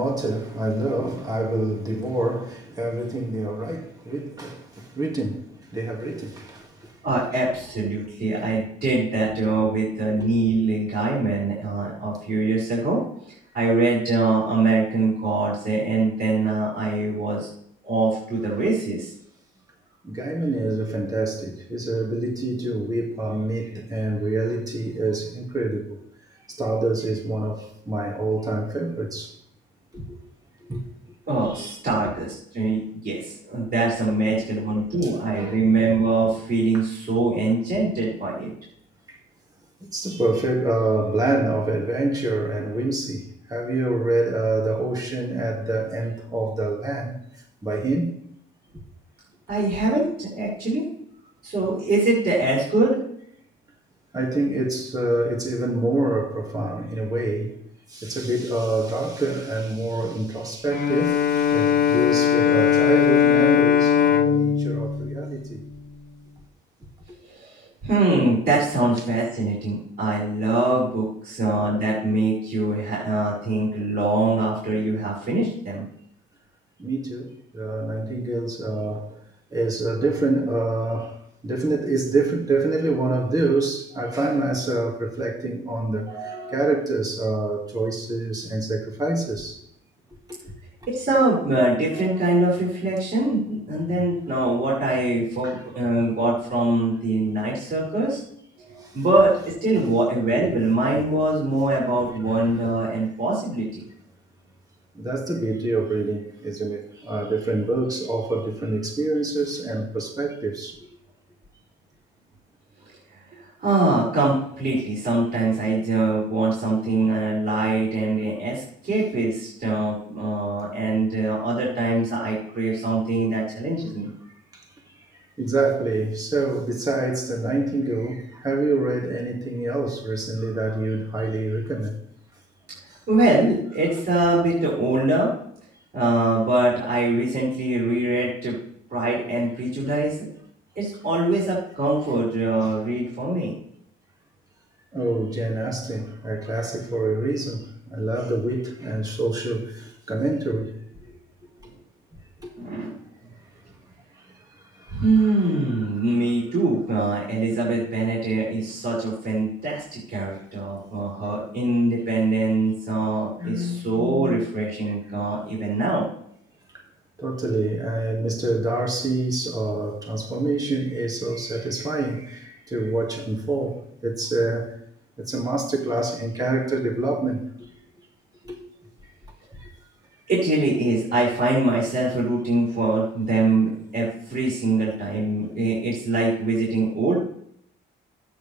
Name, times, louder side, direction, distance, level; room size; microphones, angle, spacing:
voice 1, 0.0-7.0 8.2-8.3 10.2-10.3 20.0-26.0 26.5-29.4 29.9-30.2 30.6-30.8 31.4-31.7 35.0-35.6 36.7-36.8 39.1-39.2 39.8-47.2 47.6-48.2 54.1-57.6 57.9-65.6 76.8-79.1 79.5-89.6 90.3-90.5 95.4-95.6 98.8-99.0 102.5-102.6 104.9-110.9 124.3-125.0 125.4-132.0 132.9-133.0 142.6-142.7 144.9-151.1 152.4-152.5 154.2-154.3 154.5-155.3 163.4-163.7 166.7-166.8 167.2-174.8 175.2-177.8 178.4-178.6 179.5-179.7, right 2 dB, 20° right, 2.4 m, -26 dB
voice 2, 7.0-13.0 13.5-17.5 17.8-19.1 31.3-38.5 40.1-40.2 49.5-50.8 51.4-53.0 67.3-75.8 86.1-86.6 90.9-98.2 98.6-103.8 113.3-124.1 133.1-135.3 135.9-138.5 138.9-140.2 140.8-143.6 152.6-152.9 154.9-166.1 180.3-187.2, right 2 dB, 50° right, 5.2 m, -23 dB
Bowed string instrument, 60.7-65.9, left 8 dB, 45° left, 1.1 m, -20 dB
13.0 x 9.4 x 3.6 m
cardioid pair, 90°, 20 cm